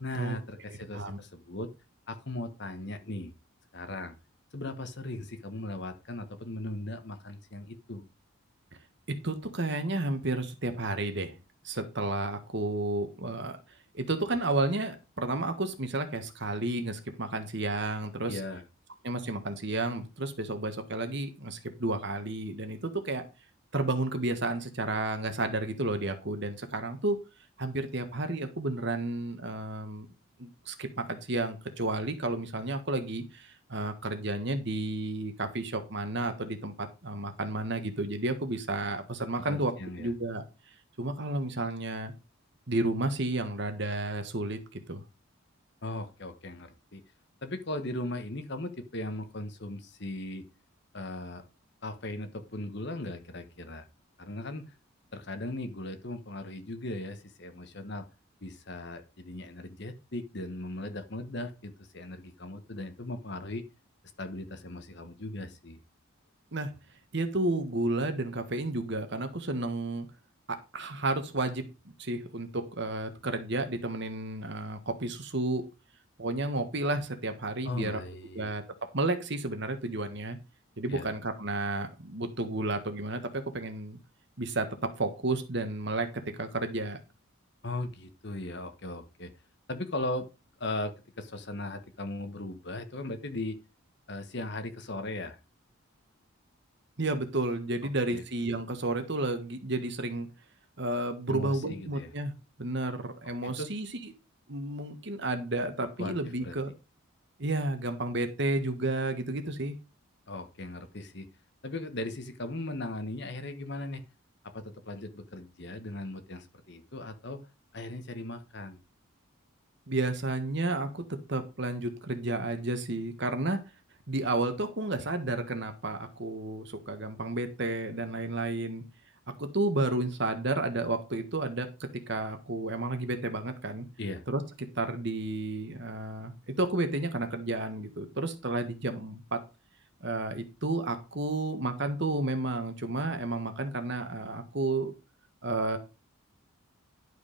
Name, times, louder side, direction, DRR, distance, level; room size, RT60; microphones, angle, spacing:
voice 1, 0.0-1.7 2.1-3.3 3.7-4.1 4.5-8.1 18.3-18.6 39.4-40.1 45.8-47.0 47.4-50.5 50.9-51.4 51.8-53.9 54.2-54.7 55.1-58.1 58.4-63.6 64.2-65.8 77.6-78.5 80.9-81.1 87.6-89.3 89.7-90.3 90.6-93.6 94.1-95.4 98.1-98.2 101.3-102.1 103.4-103.7 106.0-106.1 106.4-106.5 110.3-111.3 111.6-114.0 114.5-117.4 117.7-118.8 134.0-134.2, left 1 dB, 50° left, 9 dB, 1.2 m, -38 dB
voice 2, 9.2-11.3 11.6-13.6 13.9-18.4 19.0-23.2 23.7-27.2 27.6-30.1 30.4-39.7 40.0-40.4 41.0-42.1 42.7-45.0 66.5-66.7 67.1-70.1 70.5-71.6 72.0-75.6 76.2-78.0 78.3-78.6 78.9-80.4 80.8-84.0 84.4-87.0 97.0-100.3 100.8-102.3 102.6-104.1 104.5-106.7 107.4-109.8 119.9-121.0 121.3-123.6 124.1-128.8 129.4-133.9 134.3-139.4 140.0-144.9 145.4-145.8, right 2 dB, 55° right, 7 dB, 1.5 m, -31 dB
11.0 x 5.0 x 5.0 m, 0.29 s
head